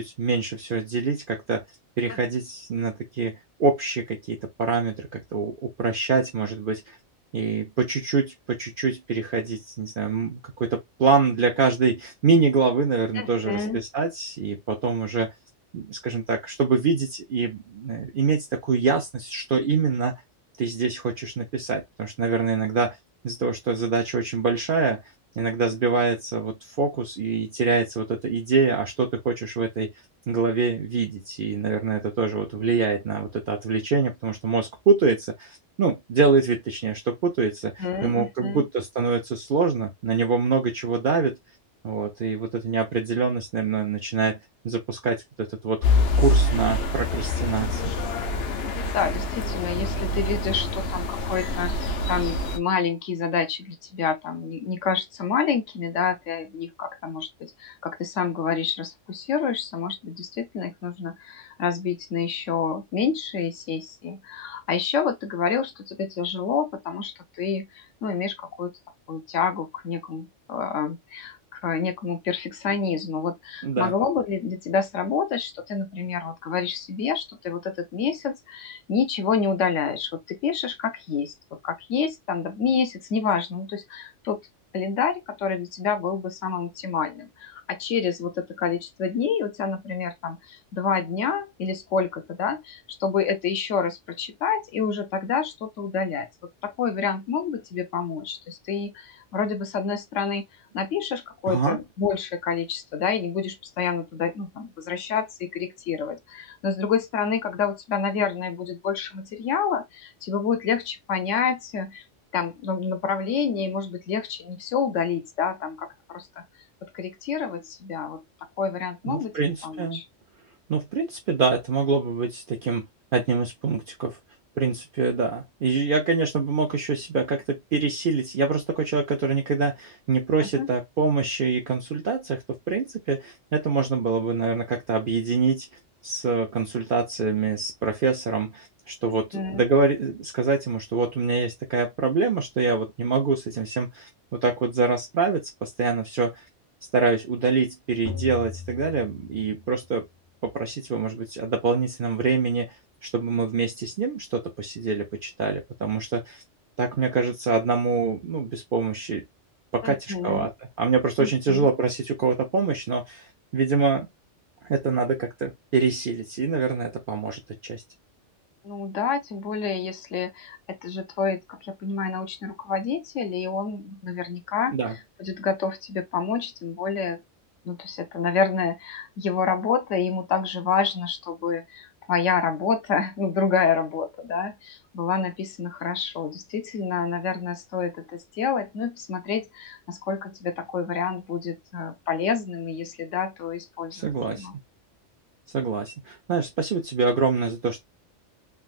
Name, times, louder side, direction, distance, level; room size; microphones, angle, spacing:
voice 1, 0.0-1.6 2.0-7.0 7.3-15.3 15.7-20.2 20.6-23.0 23.2-25.0 25.3-29.9 30.3-41.4 41.8-44.4 44.6-45.8 46.2-47.9 73.6-73.9 101.5-101.8 119.1-120.0 120.7-122.9 123.1-124.2 124.6-132.4 132.7-135.7 136.0-146.4 146.9-150.1 150.4-152.7 153.0-156.4 156.8-159.2 159.7-160.5 160.8-164.1 164.6-167.8 174.7-174.9 193.9-194.5 195.5-197.8, right 4 dB, 55° right, 0.7 m, -25 dB
voice 2, 13.2-13.8 37.8-38.6 48.9-68.7 69.1-84.4 84.7-100.5 100.7-112.0 112.3-116.4 116.8-118.2 118.6-120.0 130.4-130.7 139.3-139.7 159.8-160.5 161.2-161.7 168.6-174.8 175.2-177.2 177.6-194.0 194.3-194.6, left 6 dB, 85° left, 1.0 m, -28 dB
sound 1, 45.8-52.6, left 2 dB, 60° left, 0.8 m, -25 dB
sound 2, 148.0-150.0, left 7 dB, 25° left, 0.4 m, -37 dB
3.4 x 2.5 x 2.3 m
omnidirectional pair, 1.2 m